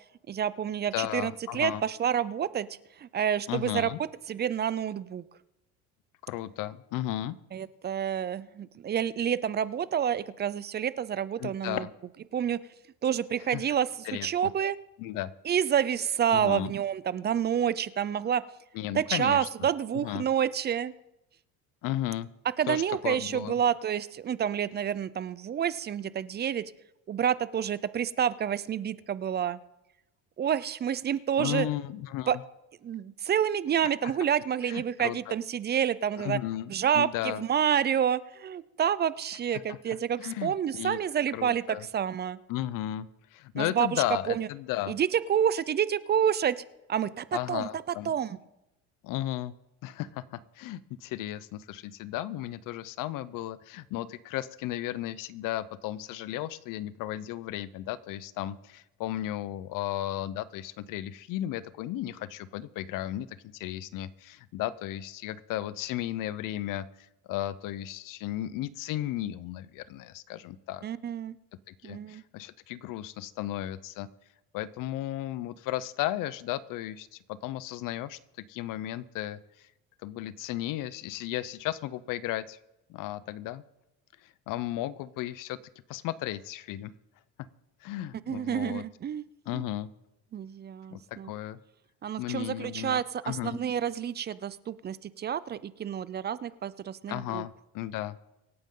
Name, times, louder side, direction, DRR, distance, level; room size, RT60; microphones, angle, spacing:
voice 1, 0.3-2.7 3.0-3.9 4.3-5.3 7.5-11.9 12.3-12.6 13.0-14.8 15.4-18.4 18.9-20.9 22.6-26.6 27.1-29.6 30.4-31.7 32.3-32.4 32.8-36.4 36.7-42.4 43.6-44.5 44.9-46.6 46.9-47.7 48.1-48.4 70.8-71.4 71.8-72.2 88.3-89.2 89.5-89.6 90.3-91.3 92.0-97.4, right 9 dB, 30° right, 17 dB, 0.5 m, -28 dB
voice 2, 0.9-1.8 3.5-4.0 6.2-7.4 11.4-11.9 13.5-13.6 14.0-14.3 15.0-15.3 16.3-16.7 18.7-19.5 19.9-20.2 21.8-22.3 22.7-23.6 31.4-32.4 34.7-35.3 36.2-37.4 39.7-39.8 40.2-41.0 41.3-41.9 42.5-45.0 47.3-48.1 49.0-49.5 49.8-63.3 63.5-66.8 67.3-70.8 71.7-74.1 74.5-78.2 78.5-79.4 80.0-82.6 82.9-83.6 84.2-85.6 85.9-86.9 87.8-88.8 89.5-89.9 90.9-91.6 92.2-93.6 97.1-98.2, left 13 dB, 65° left, 17 dB, 0.7 m, -34 dB
25.0 x 9.0 x 3.8 m, 0.92 s
cardioid pair, 120°, 35 cm